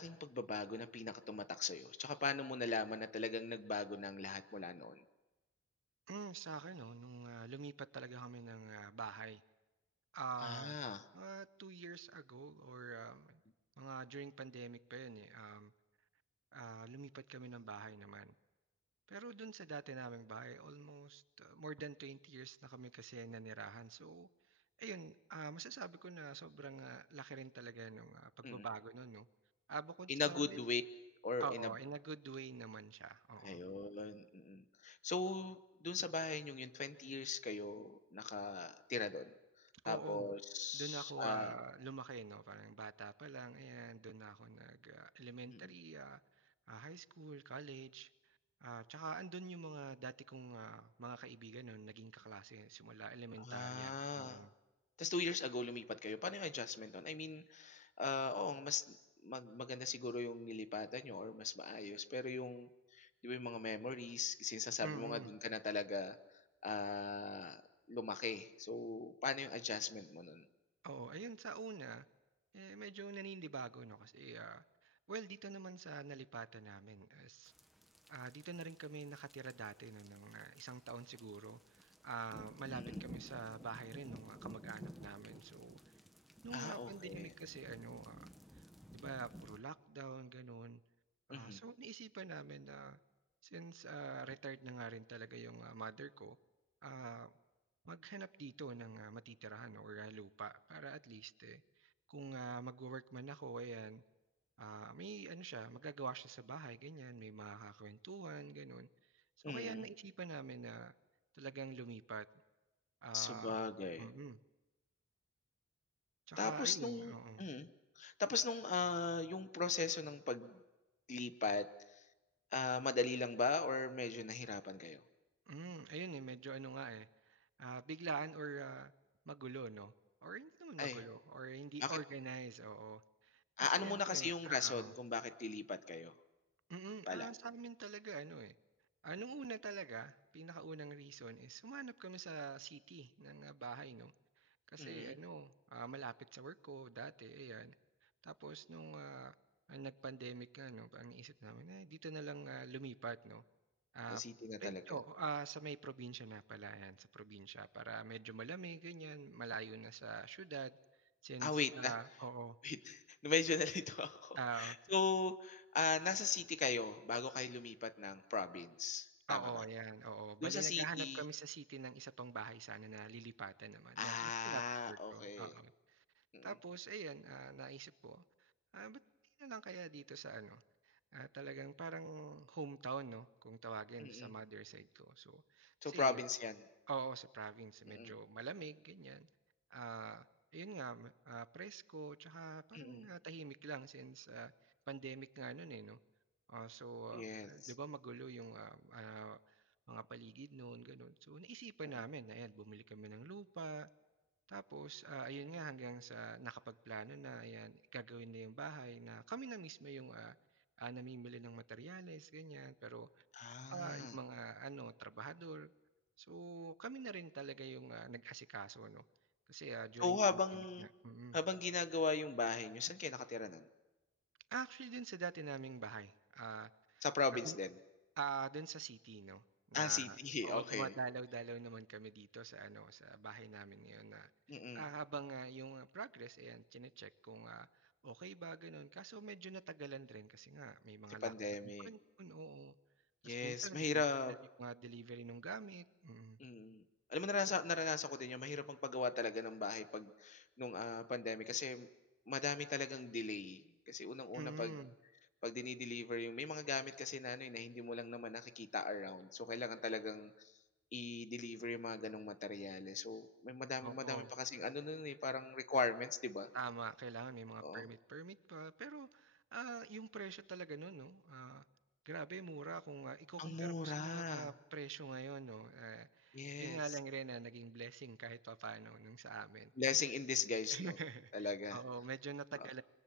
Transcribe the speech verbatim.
Ano yung pagbabago na pinakatumatak sa'yo? Tsaka paano mo nalaman na talagang nagbago na ang lahat mula noon? Hmm, sa'kin 'no, nung, ah, lumipat talaga kami ng, ah, bahay. Ah, Ah, mga two years ago or, um, mga during pandemic pa yun, eh, um, ah, lumipat kami ng bahay naman. Pero dun sa dati naming bahay almost, ah, more than twenty years na kami kasi nanirahan. So ayun, ah, masasabi ko na sobrang, ah, laki rin talaga nung, ah, mm. pagbabago nun 'no. Ah, bukod In a sa good way or in a oo, in a good way naman siya, oo. ayun, mm. So, dun sa bahay niyong yun, twenty years kayo nakatira dun? Oo, Tapos, dun ako, ah ah, lumaki 'no, parang bata pa lang ayan, dun na ako nag, ah, mm, elementary, ah, ah, high school, college, ah, tsaka andun yung mga dati kong, ah, mga kaibigan nun naging kaklase simula elementarya, mm. ah. Tas two years ago lumipat kayo, paano yung adjustment nun? I mean, ah, oo, mas mag maganda siguro yung nilipatan niyo or mas maayos, pero yung 'di ba yung mga memories, kasi sasabi mo nga Mm. dun ka na talaga, ah, lumaki. So, paano yung adjustment mo nun? Oo, ayun sa una, eh, medyo naninibago 'no kasi, ah, well dito naman sa nalipatan namin is, ah, dito na rin kami nakatira dati 'no ng, ah, isang taon siguro. Ah, malapit kami Mm. sa bahay rin nung, ah, kamag-anak namin. So, nung, Ah, ah, pandemic okey. kasi ano, ah, 'di ba puro lockdown gano'n. Ah, Mhm, so naisipan namin na since, ah, retired na nga rin talaga yung, ah, mother ko, ah, maghanap dito ng, ah, matitirahan or, ah, lupa para at least, eh, kung, ah, magwo-work man ako ayan, ah, may ano siya magagawa siya sa bahay ganyan, may makakakuwentuhan gano'n. So kaya mm. naisipan namin na talagang lumipat, ah Sabagay. mm. Tsaka Tapos ayun, nung oo. mm. Tapos nung, ah, yung proseso ng paglipat, ah, madali lang ba or medyo nahirapan kayo? Hmm, ayun, eh, medyo ano nga, eh, ah, biglaan or, ah, magulo 'no, or hindi naman Ay, magulo or hindi bakit organized, oo. ah, ano Kasi ano, muna kasi eh yung ah, rason oo. kung bakit lilipat kayo Mm, pala? ah, sa'min talaga ano, eh, ah, nung una talaga, pinakaunang reason is humanap kami sa city ng, ah, bahay 'no. Kasi Mm, ano, ah, malapit sa work ko dati, ayan. Tapos nung, ah, ah, nag-pandemic nga 'no, parang naisip namin, eh, dito na lang, ah, lumipat 'no. sa Ah, city na talaga. medyo, ah, sa may probinsya na pala, ayan, sa probinsya para medyo malamig ganyan, malayo na sa siyudad Ah, since, wait, ah, ah, oo, wait, medyo nalito ako. oo. So, ah, nasa city kayo bago kayo lumipat ng province, tama Oo, ba? 'yan, oo. Dun Bale sa naghahanap city kami sa city ng isa pang bahay sana na lilipatan naman na mas malapit sa ah, work ko, oo. okey. Mm, Tapos ayan, ah, naisip ko, ah, ba't 'di na lang kaya dito sa ano, ah, talagang parang hometown 'no, kung tawagin sa mm. mother side ko. So, So, kasi province 'yan? oo, sa province Mm, medyo malamig ganyan. Ah, ayun nga, ma ah, presko tsaka parang, mm. ah, tahimik lang since, ah, pandemic nga nun, eh, 'no. Ah, so, ah, 'di Yes. ba magulo yung, ah, ah, mga paligid nun gano'n. So, naisipan Mm, namin na ayan bumili kami ng lupa, tapos, ah, ayun nga hanggang sa nakapagplano na ayan gagawin na yung bahay na kami na mismo yung, ah, ah, namimili ng materyales ganyan. Pero Ah, yung ah, mga ano, trabahador. So, kami na rin talaga yung, ah, nag-asikaso 'no. Kasi, ah, so during habang pandemic nga mm. habang ginagawa yung bahay niyo, saan kayo nakatira nun? Actually dun sa dati naming bahay, ah, Sa ah, province um din? ah, dun sa city 'no, Ah, na city, oo, okey. dumadalaw-dalaw naman kami dito sa ano, sa bahay namin ngayon na, ah, Mm, habang, ah, yung ah, progress ayan chine-check kung, ah, okey ba gano'n. Kaso medyo natagalan rin kasi nga may mga kasi lockdown yung pandemic. panahon, oo. Ta's Yes, minsan mahirap. matagal yung mga delivery nung gamit, mm. Mm. Alam mo, So narasa naranasan ko din 'yan, mahirap magpagawa talaga ng bahay 'pag nung, ah, pandemic kasi madami talagang delay. Kasi unang-una 'pag mm, 'pag dine-deliver yung may mga gamit kasi na ano, eh, na hindi mo lang naman nakikita around. So, kailangan talagang i-deliver yung mga gano'ng materyales. So, may madami madami oo, pa kasing ano nun, eh, parang requirements, 'di ba? tama kailangan may mga Oo. permit-permit pa. Pero, ah, yung presyo talaga nun 'no, ah, grabe mura kung, ah, Ang ikukumpara mo sa mura. mga presyo ngayon 'no. Eh, yun nga Yes. lang rin na naging blessing kahit papaano nung sa amin. Blessing in disguise 'no, talaga. Oo, medyo Oo. natagalan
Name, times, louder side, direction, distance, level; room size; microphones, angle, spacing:
voice 1, 0.0-5.0 10.4-11.0 28.4-28.7 30.1-30.8 31.2-31.7 33.4-39.3 39.9-41.5 45.5-45.7 53.4-54.4 55.0-59.0 59.2-62.7 63.0-66.2 66.6-67.6 67.9-70.5 82.7-83.0 86.5-87.3 91.3-91.6 109.4-109.8 113.1-114.0 116.4-117.7 118.0-120.6 121.1-121.7 122.5-125.0 130.8-131.0 131.8-132.0 133.6-136.1 137.1-137.3 144.8-145.1 154.1-154.8 161.4-161.9 162.6-169.4 170.4-171.2 174.0-175.5 176.3-176.5 184.0-184.3 185.8-186.6 187.9-188.1 192.7-193.0 197.1-197.7 213.4-214.2 220.0-220.9 221.3-223.6 227.0-227.7 229.7-230.9 234.5-234.8 241.2-241.9 243.2-244.4 246.4-246.8 247.1-251.9 252.3-254.8 255.4-260.5 260.9-266.5 267.6-267.9 273.4-274.5 276.3-276.8 279.8-281.0 281.3-281.8, left 4 dB, 40° left, 1.0 m, -39 dB
voice 2, 6.1-9.4 10.1-10.8 11.1-13.4 13.8-15.7 16.5-18.3 19.1-24.3 24.8-29.3 29.7-30.6 31.4-33.6 39.8-40.3 40.7-46.2 46.7-48.1 48.6-54.5 64.8-65.3 70.8-72.1 72.5-77.5 78.1-85.8 86.4-88.3 88.9-90.8 91.3-93.0 93.5-96.4 96.8-97.3 97.8-104.0 104.6-108.9 109.5-110.9 111.3-112.3 113.0-113.6 114.0-114.4 116.3-117.4 125.5-128.9 129.3-129.9 130.2-133.4 133.8-134.9 136.7-138.5 139.0-144.1 144.7-147.7 148.2-149.3 149.7-153.4 153.9-154.2 154.6-160.8 161.2-162.6 164.4-164.8 169.3-174.6 174.9-176.0 176.4-178.2 178.7-179.0 179.4-180.6 180.9-186.2 186.9-189.3 189.7-190.3 190.5-194.5 194.9-196.0 196.5-199.4 199.9-203.9 204.5-210.4 210.8-213.1 213.7-215.7 216.2-219.0 219.5-221.4 224.5-227.0 227.4-227.6 228.2-229.4 229.7-237.7 238.0-241.3 241.8-242.7 243.2-246.4 254.3-254.9 263.8-264.3 266.5-271.6 272.1-279.7 280.7-282.8, right 5 dB, 85° right, 0.8 m, -47 dB
sound 1, 77.5-89.6, equal, ahead, 1.0 m, -56 dB
25.5 x 24.0 x 7.5 m
head